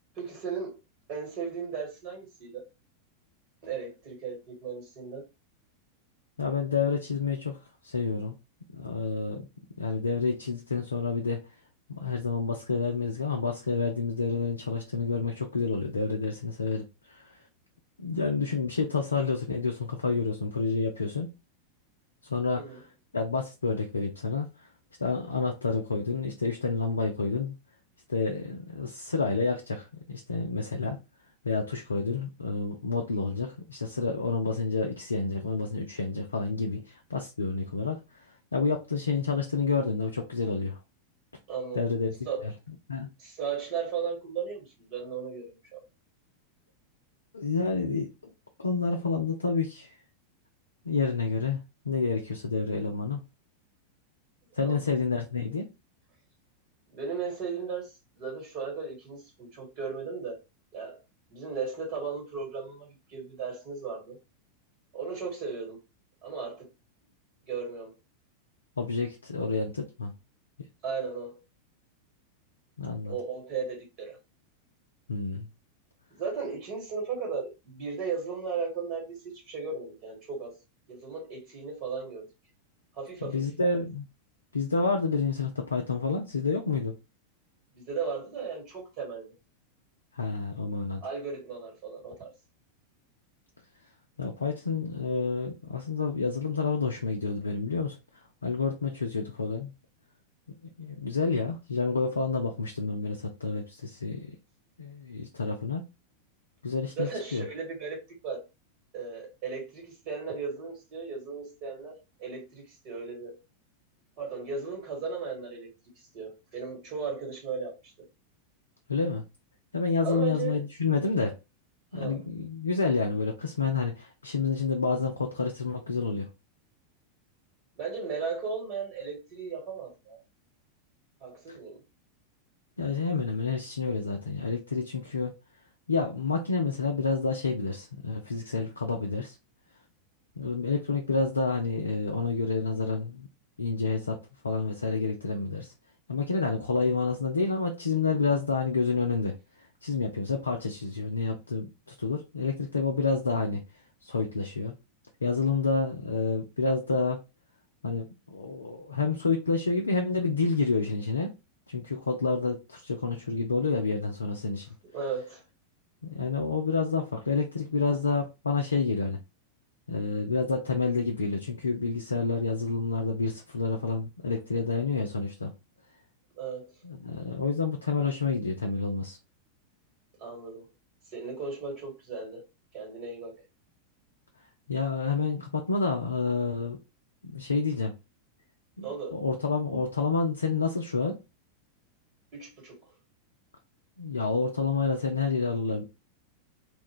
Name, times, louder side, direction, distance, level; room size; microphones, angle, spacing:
voice 1, 0.1-0.8 1.1-2.6 3.6-5.2 22.6-22.8 41.5-41.9 42.2-42.5 43.2-45.8 54.6-55.0 56.9-60.4 60.7-61.0 61.3-64.2 64.9-65.8 66.2-66.7 67.5-67.9 70.8-71.4 73.1-74.2 76.2-80.6 80.9-82.3 83.0-83.4 87.7-89.3 91.0-92.3 107.0-108.4 108.9-113.4 114.2-115.7 116.1-117.9 120.0-120.6 121.9-122.2 127.8-130.2 131.2-131.8 164.9-165.4 176.4-176.7 180.2-180.7 181.1-182.4 182.7-183.4 188.8-189.2 192.3-192.8, right 5 dB, 40° right, 1.5 m, -36 dB
voice 2, 6.4-7.6 7.8-8.4 8.7-9.5 9.8-11.4 11.9-17.4 18.0-21.3 22.3-22.6 23.1-24.7 25.0-27.6 28.1-31.0 31.4-38.2 38.5-40.8 41.7-42.1 42.4-42.5 42.9-43.1 47.3-48.3 48.6-49.9 50.9-51.6 51.8-53.2 54.5-55.7 68.8-70.1 72.8-73.2 75.1-75.5 83.2-84.1 84.5-86.9 90.1-91.0 94.2-98.0 98.4-99.7 100.6-104.3 104.8-105.8 106.6-107.4 118.9-119.2 119.7-121.4 121.9-126.3 132.8-135.3 135.9-139.4 140.4-143.3 143.6-144.2 144.4-145.7 146.1-149.3 149.8-153.6 154.0-154.7 155.2-157.2 157.8-161.3 161.7-164.7 166.0-169.2 169.9-175.5 176.8-179.2 184.7-186.8 187.3-187.9 188.8-191.2 194.0-195.8, left 4 dB, 75° left, 0.3 m, -29 dB
2.4 x 2.2 x 3.5 m
figure-of-eight pair, 90°, 0 cm